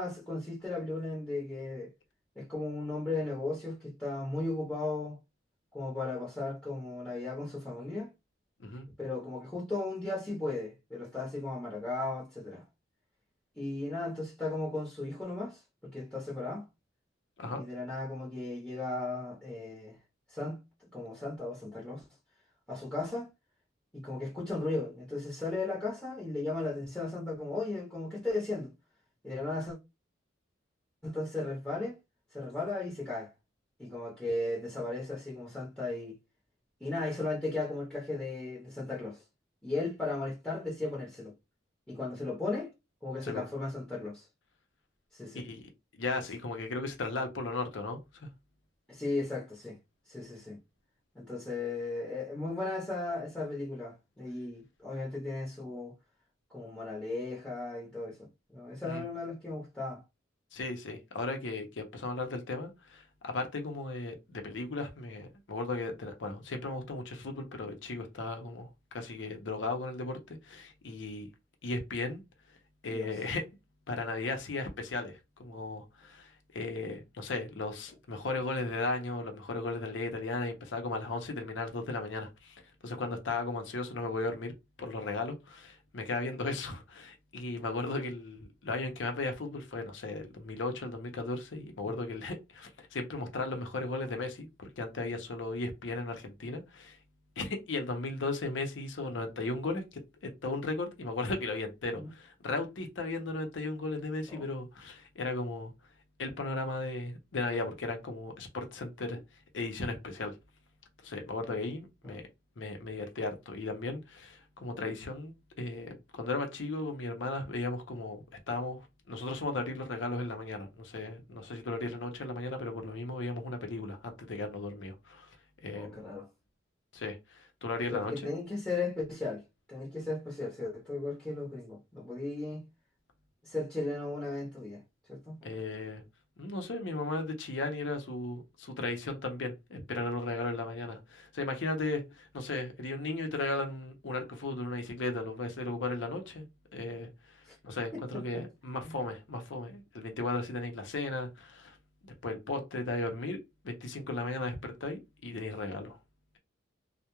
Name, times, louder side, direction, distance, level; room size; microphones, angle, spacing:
voice 1, 0.0-1.9 2.4-5.2 5.7-8.1 9.0-12.6 13.6-16.7 17.5-20.0 20.3-22.1 22.7-23.3 23.9-28.7 29.2-29.8 31.0-32.0 32.3-33.3 33.8-36.2 36.8-39.2 39.6-41.3 41.9-42.7 43.0-44.3 45.1-45.5 48.9-49.8 50.1-50.6 51.1-55.9 56.5-60.0 72.9-73.2 91.8-91.9 101.9-102.1 104.3-104.4 111.4-111.6 112.0-112.2 125.7-126.3 127.9-129.4 129.7-132.7 133.4-134.8 135.1-135.4 147.5-147.6 147.9-148.5 148.8-148.9, left 2 dB, 5° left, 0.7 m, -36 dB
voice 2, 45.9-48.3 58.8-59.0 60.5-68.7 68.9-71.3 71.6-72.2 72.8-73.4 73.9-84.5 84.8-97.0 97.4-99.8 100.2-105.7 106.2-109.2 109.5-110.3 111.0-112.2 112.6-125.4 125.6-126.1 126.9-128.3 135.4-136.0 136.4-146.5 146.7-151.8 152.0-153.4 153.6-156.0, left 2 dB, 80° left, 0.6 m, -36 dB
2.2 x 2.1 x 2.9 m
head